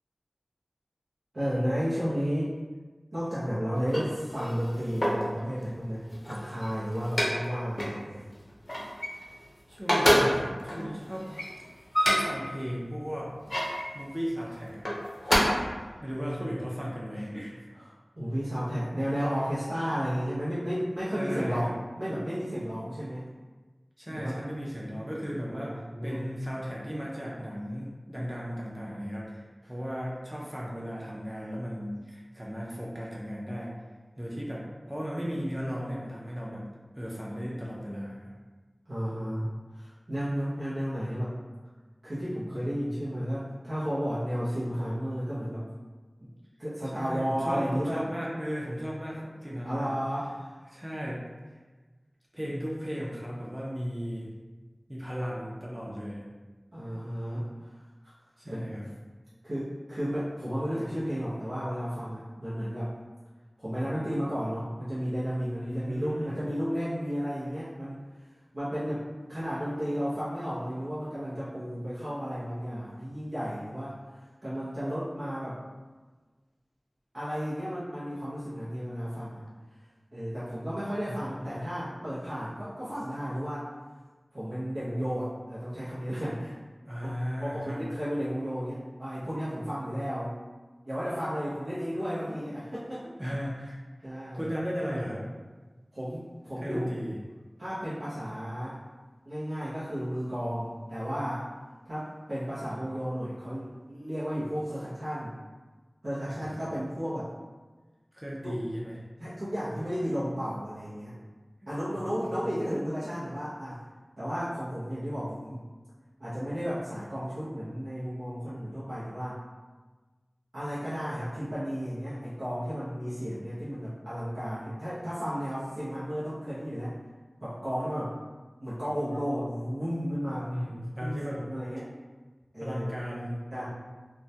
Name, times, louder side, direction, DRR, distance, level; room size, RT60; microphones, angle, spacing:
voice 1, 1.3-2.6 3.1-8.2 15.8-16.0 18.2-23.3 24.1-24.4 25.6-26.2 38.9-39.5 39.7-41.4 42.0-45.7 46.6-48.0 49.6-50.8 52.4-52.6 56.7-57.7 58.4-58.7 59.4-62.9 63.6-68.0 68.5-69.0 69.3-74.0 74.4-75.6 77.1-79.4 80.1-83.7 84.3-86.5 87.0-90.3 90.9-93.1 94.0-94.5 95.9-96.9 97.6-98.8 99.2-101.5 101.9-105.3 106.0-107.3 108.4-108.6 109.2-111.1 111.7-113.8 114.2-115.6 116.2-119.4 120.5-126.9 127.4-128.1 128.6-130.5 131.0-131.9 132.5-132.9 133.5-133.6, equal, 70° right, -12 dB, 0.6 m, -33 dB
sound 1, 3.7-5.3 6.0-7.5 7.8-8.0 8.3-9.5 9.7-12.5 13.2-13.9 14.7-15.4, equal, 55° left, 0.5 m, -28 dB
voice 2, 9.7-11.3 12.0-13.3 13.9-14.9 16.0-17.5 21.2-21.7 24.0-29.4 29.7-33.7 34.2-36.7 37.0-38.4 46.9-49.9 50.7-51.3 52.3-54.3 54.9-56.3 58.4-58.9 65.6-66.4 81.1-81.6 86.9-87.8 93.2-93.8 94.3-95.3 96.6-97.1 106.2-106.7 108.1-109.0 111.6-112.4 130.4-131.4 132.6-133.6, equal, 10° right, -5 dB, 0.4 m, -36 dB
2.2 x 2.1 x 2.7 m, 1.3 s
wide cardioid pair, 40°, 0 cm